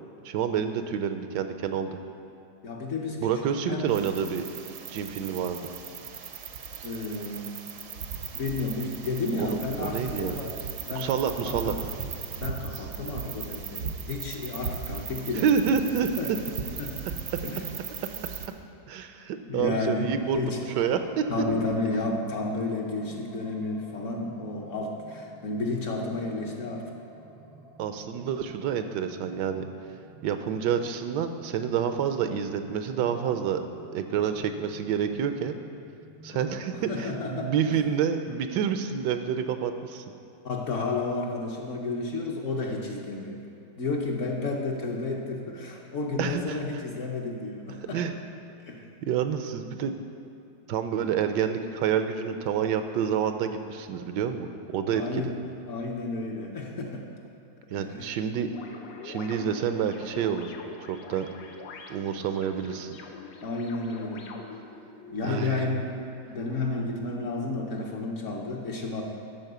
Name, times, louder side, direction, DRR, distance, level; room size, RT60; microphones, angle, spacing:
voice 1, 0.2-1.9 3.2-4.4 4.9-5.6 9.3-10.4 10.9-11.7 15.4-16.4 18.9-20.4 20.8-21.2 27.8-29.6 30.2-33.6 33.9-35.6 36.2-40.0 46.2-46.6 47.9-48.1 49.0-50.0 50.7-55.2 57.7-58.5 59.0-60.5 60.9-61.3 61.9-63.0 65.2-65.6, right 8 dB, 80° right, 8 dB, 1.2 m, -28 dB
voice 2, 2.6-3.8 6.8-7.4 8.3-10.6 10.9-11.8 12.4-15.5 16.2-16.3 16.8-17.0 17.4-17.6 19.5-20.6 21.3-27.0 36.3-37.8 40.4-43.4 43.8-48.0 48.6-48.8 54.9-55.4 55.7-57.1 57.7-58.1 63.4-64.3 65.1-69.0, left 3 dB, 55° left, 0 dB, 1.0 m, -32 dB
sound 1, 3.9-18.5, right 6 dB, 65° right, 0.9 m, -38 dB
sound 2, 20.0-37.7, right 2 dB, 50° right, 0.4 m, -50 dB
sound 3, 58.5-65.8, left 4 dB, 90° left, 1.4 m, -45 dB
12.0 x 4.2 x 6.7 m, 2.8 s
omnidirectional pair, 1.9 m